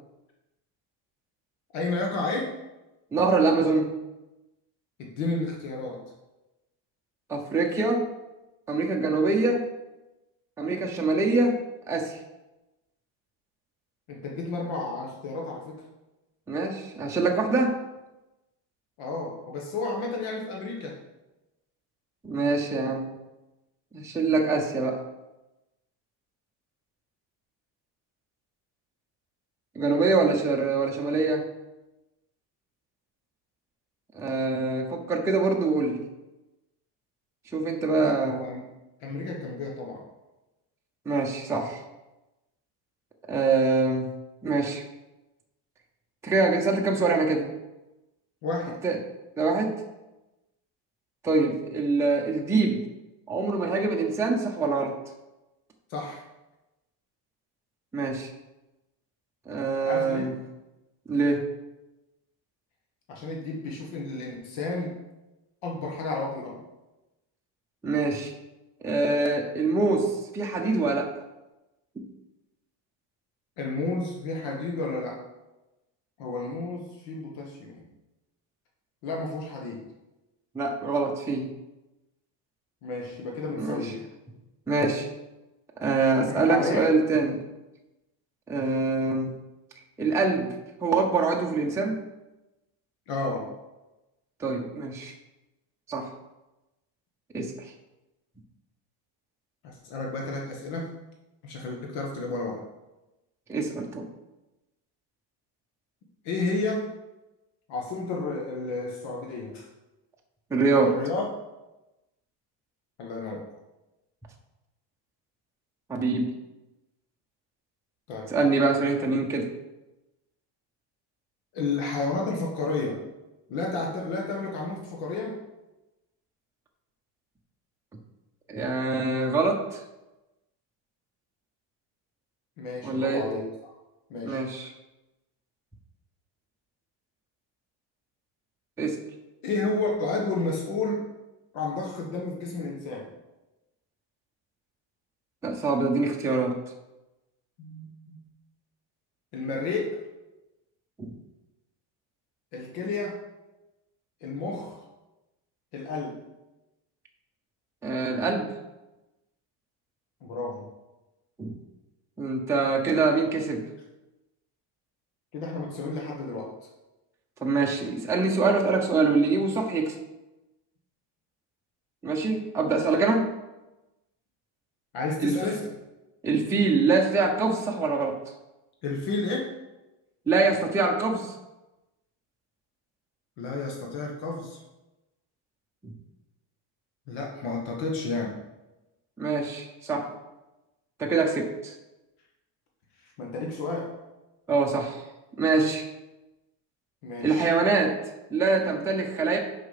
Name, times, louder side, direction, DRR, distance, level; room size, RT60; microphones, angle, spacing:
voice 1, 1.7-2.6 5.0-6.0 14.1-15.8 19.0-20.9 38.0-38.7 39.0-40.0 48.4-48.8 55.9-56.2 59.8-60.2 63.1-64.9 65.6-66.6 73.6-75.2 76.2-77.9 79.0-79.8 82.8-84.0 86.3-86.9 93.1-93.5 99.6-100.9 101.4-102.6 106.2-106.9 107.7-109.7 110.8-111.3 113.0-113.5 118.1-118.3 121.5-123.0 123.5-125.4 132.6-133.4 134.1-134.4 139.4-141.1 141.5-143.1 147.6-148.2 149.3-150.0 152.5-153.2 154.2-154.8 155.7-156.2 160.2-160.6 165.3-166.5 172.7-172.8 174.9-175.7 178.8-179.6 183.4-184.6 187.1-188.4 193.0-194.0 197.0-197.5, left 3 dB, 85° left, 0 dB, 1.5 m, -31 dB
voice 2, 3.1-3.9 7.3-8.0 8.7-9.6 10.6-11.6 11.9-12.2 16.5-17.7 22.2-23.1 23.9-25.0 29.8-31.4 34.1-36.0 37.5-38.4 41.1-41.8 43.3-44.1 44.4-44.8 46.2-47.5 48.8-49.0 49.4-49.7 51.2-52.8 53.3-55.0 57.9-58.3 59.5-60.3 61.1-61.4 67.8-68.3 68.8-71.1 72.0-72.1 80.5-81.5 83.6-83.9 84.7-85.1 85.8-87.4 88.5-89.3 90.0-90.5 90.8-92.0 94.4-95.1 95.9-96.1 97.3-97.5 103.5-104.0 110.5-110.9 115.9-116.3 118.3-119.5 128.5-129.8 132.8-133.3 134.2-134.7 138.8-139.0 145.4-146.5 151.0-151.1 157.8-158.6 161.4-161.5 162.2-163.6 167.4-169.9 172.0-173.2 175.2-175.4 176.2-178.1 180.3-181.3 185.8-186.0 189.2-190.1 191.0-191.7 194.5-195.0 195.4-195.9 197.2-197.9 198.3-199.4, right 3 dB, 5° right, -1 dB, 0.5 m, -24 dB
6.3 x 4.9 x 5.7 m, 1.0 s
cardioid pair, 170°, 46 cm